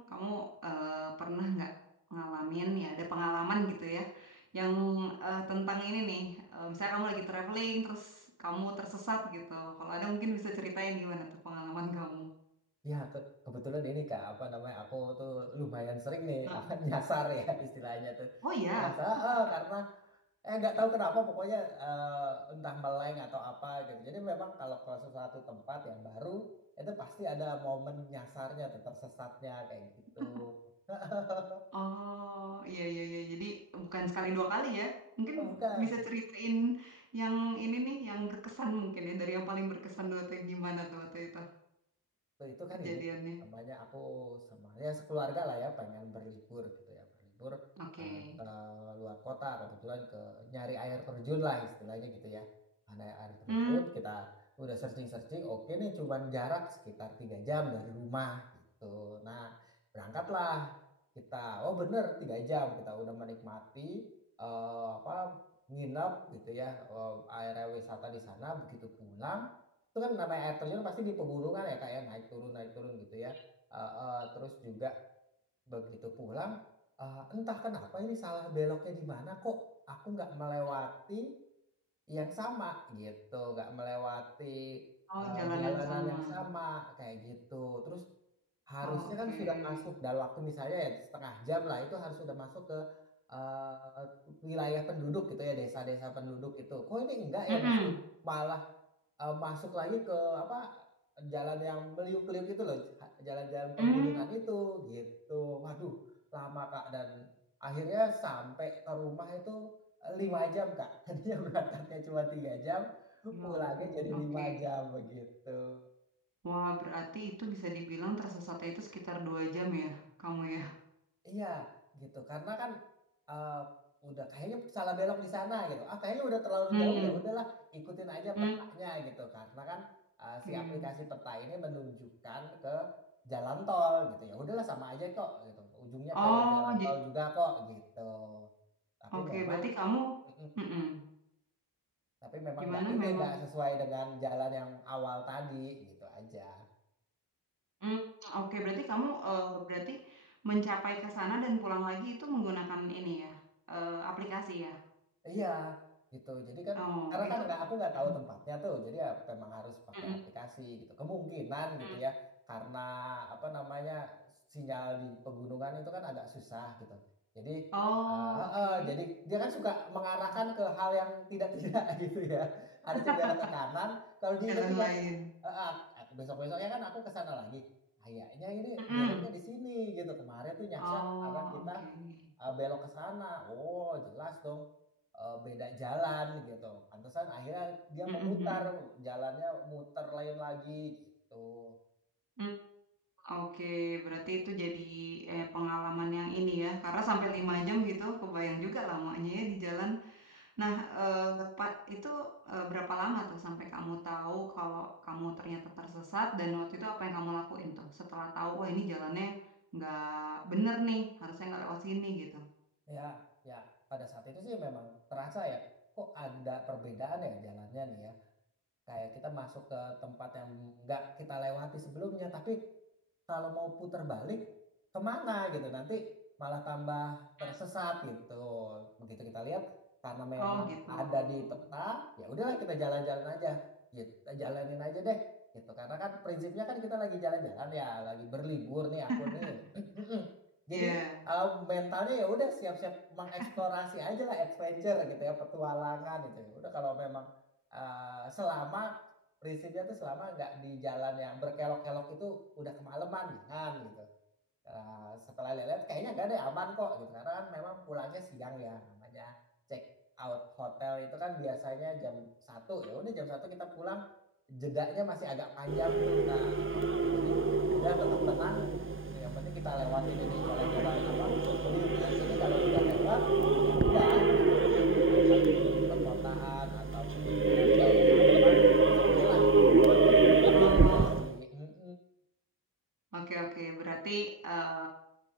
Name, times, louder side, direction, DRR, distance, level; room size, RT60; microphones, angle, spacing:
voice 1, 0.0-1.7 2.1-12.3 16.5-16.6 18.4-18.9 30.2-30.3 31.7-41.5 42.7-43.4 47.8-48.4 53.5-53.8 85.1-86.5 88.8-89.9 97.5-98.0 103.8-104.3 113.3-114.7 116.4-120.8 126.7-127.2 128.4-128.5 130.4-130.9 136.1-136.9 139.1-140.1 140.6-141.0 142.6-143.3 147.8-153.4 153.7-154.8 156.7-157.4 158.0-158.1 159.9-160.2 161.8-162.0 167.7-169.0 172.9-173.3 174.5-175.3 178.9-179.2 180.8-182.2 188.1-188.7 192.4-192.5 193.2-209.3 209.7-212.5 227.4-227.5 230.4-231.7 239.1-239.4 240.7-241.2 277.7-278.3 280.5-281.2 283.1-284.9, right 2 dB, 50° right, 1 dB, 2.6 m, -36 dB
voice 2, 12.8-18.3 18.8-20.1 20.4-26.4 26.8-29.9 30.2-30.6 30.9-31.6 35.4-35.9 42.4-43.0 43.4-47.0 47.4-47.6 48.0-52.5 52.9-54.3 54.6-59.5 59.9-60.7 61.3-64.0 64.4-65.4 65.7-69.5 69.9-73.4 73.7-75.0 75.7-76.6 77.0-79.6 79.9-81.3 82.1-84.8 85.2-88.0 88.7-92.9 93.3-94.1 94.4-97.9 98.2-98.6 99.2-100.9 101.2-105.9 106.3-107.3 107.6-109.7 110.0-115.8 121.2-121.7 121.9-122.8 123.3-123.7 124.0-127.5 127.7-128.5 128.7-129.8 130.2-132.9 133.2-138.5 139.0-139.7 140.4-140.5 142.3-146.6 155.2-155.8 156.3-156.8 157.1-162.2 162.5-164.1 164.5-167.0 167.3-167.7 168.1-173.9 174.2-174.9 175.4-177.6 178.0-181.8 182.4-184.6 185.2-190.9 191.3-191.7 212.9-213.2 213.4-215.6 216.0-218.1 218.9-222.6 223.3-224.4 224.9-226.1 226.4-229.7 230.0-233.6 233.9-235.2 235.8-240.3 240.7-240.9 241.3-247.3 247.7-249.0 249.4-254.1 254.6-259.3 259.7-259.8 260.2-264.0 264.5-267.4 267.7-268.7 269.1-271.3 271.6-273.3 273.6-274.6 275.1-278.6 278.9-279.6 279.9-282.0, equal, 10° right, 2 dB, 6.2 m, -39 dB
sound 1, 265.7-281.4, right 3 dB, 30° right, 0.9 m, -26 dB
18.5 x 11.5 x 4.7 m, 0.80 s
cardioid pair, 45°, 41 cm